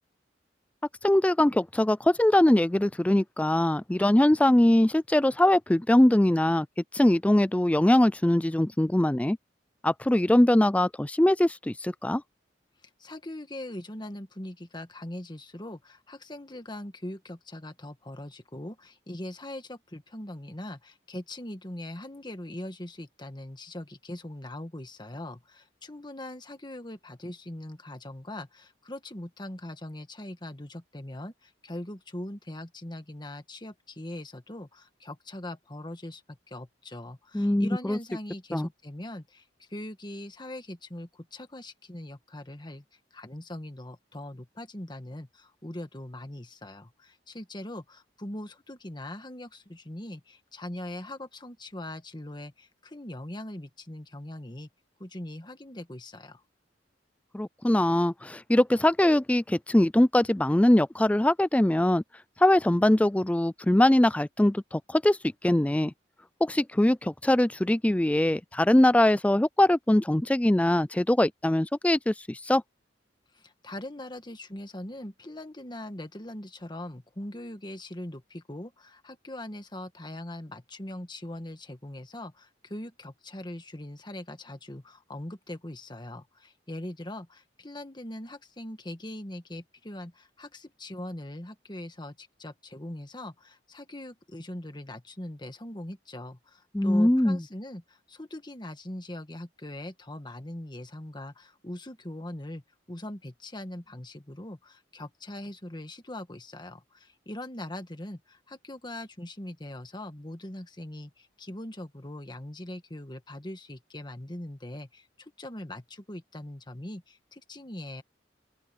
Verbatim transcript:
학생들 간 격차가 커진다는 얘기를 들으니까 이런 현상이 실제로 사회 불평등이나 계층 이동에도 영향을 주는지 좀 궁금하네. 앞으로 이런 변화가 더 심해질 수도 있을까? 사교육에 의존하는 분위기가 강해질수록 학생들 간 교육 격차가 더 벌어지고 이게 사회적 불평등이나 계층 이동의 한계로 이어질 수 있다는 지적이 계속 나오고 있어요. 충분한 사교육을 받을 수 있는 가정과 그렇지 못한 가정의 차이가 누적되면 결국 좋은 대학 진학이나 취업 기회에서도 격차가 벌어질 수밖에 없죠. 음, 이런 그럴 수 현상이 있겠다. 계속되면 교육이 사회 계층을 고착화시키는 역할을 할 가능성이 더, 더 높아진다는 우려도 많이 있어요. 실제로 부모 소득이나 학력 수준이 자녀의 학업 성취와 진로에 큰 영향을 미치는 경향이 꾸준히 확인되고 있어요. 그렇구나. 이렇게 사교육이 계층 이동까지 막는 역할을 하게 되면 사회 전반적으로 불만이나 갈등도 더 커질 수 있겠네. 혹시 교육 격차를 줄이기 위해 다른 나라에서 효과를 본 정책이나 제도가 있다면 소개해 줄 수 있어? 다른 나라들 중에서는 핀란드나 네덜란드처럼 공교육의 질을 높이고 학교 안에서 다양한 맞춤형 지원을 제공해서 교육 격차를 줄인 사례가 자주 언급되고 있어요. 예를 들어 핀란드는 학생 개개인에게 필요한 학습 지원을 학교에서 직접 제공해서 사교육 의존도를 낮추는 데 성공했죠. 또 음. 프랑스는 소득이 낮은 지역의 학교에 더 많은 예산과 우수 교원을 우선 배치하는 방식으로 격차 해소를 시도하고 있어요. 이런 나라들은 학교가 중심이 되어서 모든 학생이 기본적으로 양질의 교육을 받을 수 있게 만드는데 초점을 맞추고 있다는 점이 특징이에요.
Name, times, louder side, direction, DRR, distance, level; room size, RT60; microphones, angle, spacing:
voice 1, 1.0-6.7 6.9-9.4 9.8-12.2 37.3-38.0 38.5-38.7 57.3-62.0 62.4-65.2 65.4-65.9 66.4-72.6 96.7-97.4, left 1 dB, 10° left, 0.4 m, -22 dB
voice 2, 12.8-42.8 43.1-54.7 55.0-56.4 73.3-102.6 102.9-118.0, left 1 dB, 25° left, 1.6 m, -41 dB
open air
head